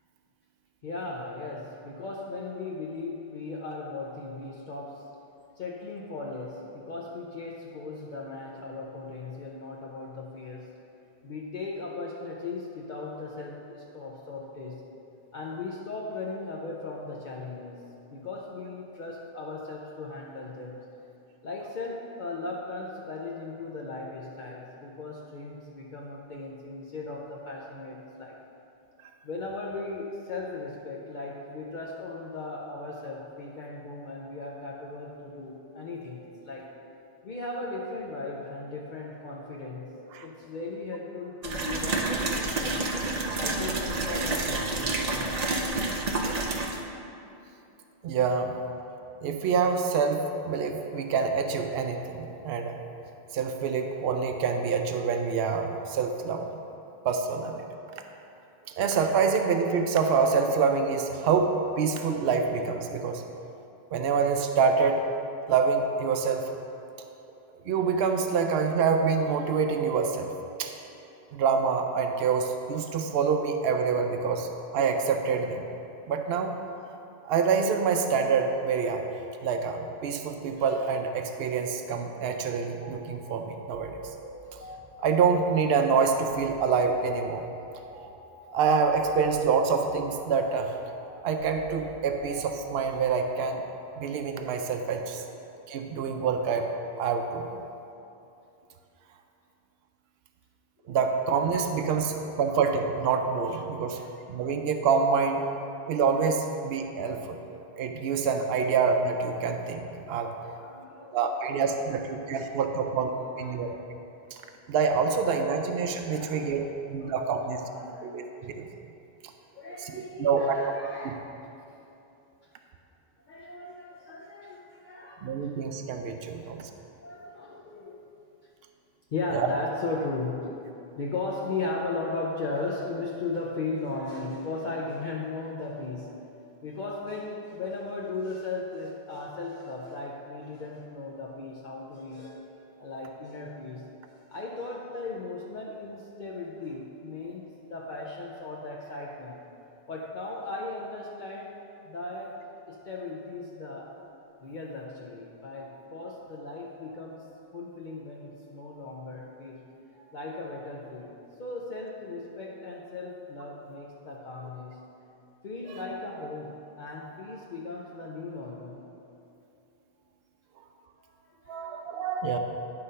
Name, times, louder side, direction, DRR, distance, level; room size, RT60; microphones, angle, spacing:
voice 1, 0.8-5.1 5.6-10.7 11.2-14.8 15.3-17.8 18.1-20.8 21.4-28.4 29.2-36.7 37.2-42.8 43.4-45.3 103.8-104.1 110.5-113.7 116.1-118.1 119.5-121.2 122.4-122.5 123.2-125.3 126.4-126.5 127.0-128.1 129.1-130.5 130.9-136.1 136.6-143.9 144.3-149.4 149.9-151.6 151.9-154.0 154.4-157.3 157.5-159.6 159.9-161.1 161.4-164.8 165.4-168.8 171.0-172.0, left 3 dB, 55° left, -3 dB, 0.8 m, -37 dB
sound 1, 41.4-46.8, right 2 dB, 45° right, 0.7 m, -29 dB
voice 2, 48.0-48.6 49.2-52.7 53.3-56.6 57.0-57.6 58.8-63.2 63.9-65.0 65.5-66.5 67.7-70.3 70.6-70.7 71.3-75.7 76.1-76.5 77.2-79.1 79.4-84.0 85.0-87.4 88.5-90.7 91.2-93.6 94.0-95.2 95.7-96.7 97.0-97.5 100.9-104.0 104.3-105.5 105.9-107.4 107.8-110.3 111.1-113.1 113.4-113.7 114.7-116.6 116.9-117.6 118.0-118.2 118.6-118.7 119.9-120.6 121.0-121.1 125.2-126.7 129.3-129.5 171.5-172.4, right 5 dB, 75° right, 5 dB, 0.8 m, -26 dB
sound 2, 82.8-83.0 83.4-93.2, equal, 15° left, 0.7 m, -46 dB
11.0 x 3.9 x 5.4 m, 2.9 s
omnidirectional pair, 1.0 m